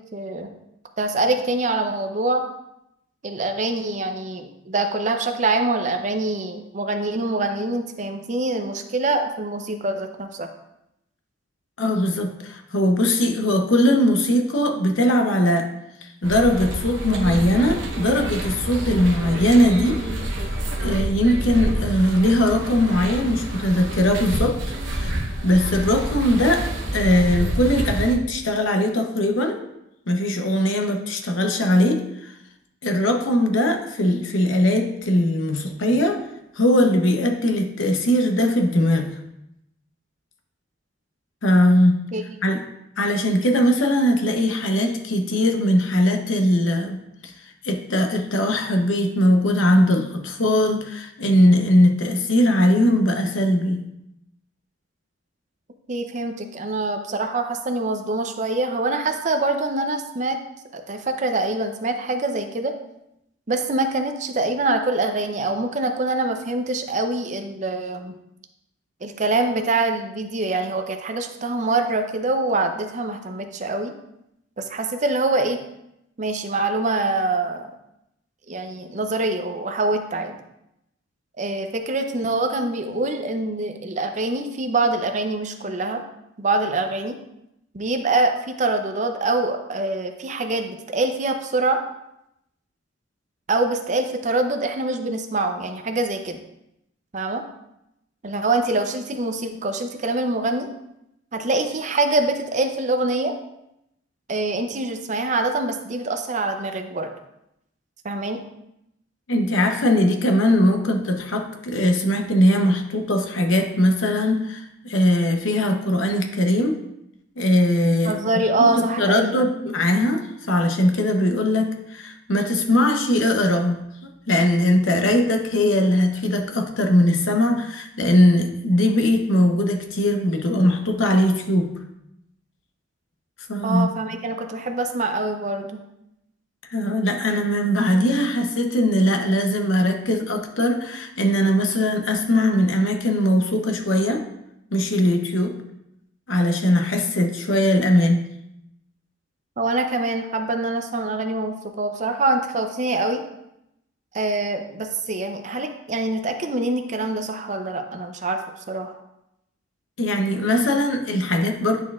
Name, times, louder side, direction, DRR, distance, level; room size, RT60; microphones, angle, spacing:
voice 1, 0.1-0.5 1.0-2.4 3.2-10.5 42.1-42.4 55.9-60.4 60.7-62.7 63.5-68.1 69.0-73.9 74.6-75.6 76.2-77.7 78.5-80.4 81.4-86.0 86.4-87.2 87.7-91.8 93.5-96.4 97.1-97.4 98.2-100.7 101.3-103.3 104.3-107.1 108.0-108.4 118.0-119.5 133.6-135.8 149.6-153.2 154.1-158.4 158.7-159.0, right 2 dB, 40° right, 6 dB, 0.5 m, -24 dB
voice 2, 11.8-15.7 16.2-20.1 20.8-24.6 24.9-25.1 25.4-26.7 26.9-29.6 30.1-32.3 32.8-36.2 36.6-39.1 41.4-42.0 42.4-42.6 43.0-47.0 47.6-53.8 109.3-116.8 117.4-118.2 118.6-118.7 119.0-123.8 124.3-131.7 133.5-133.9 136.7-144.2 144.7-145.6 146.3-148.2 160.0-161.8, left 1 dB, 85° left, 4 dB, 0.8 m, -20 dB
sound 1, 16.2-28.1, right 1 dB, 70° right, 0.9 m, -28 dB
9.6 x 4.3 x 2.4 m, 0.82 s
head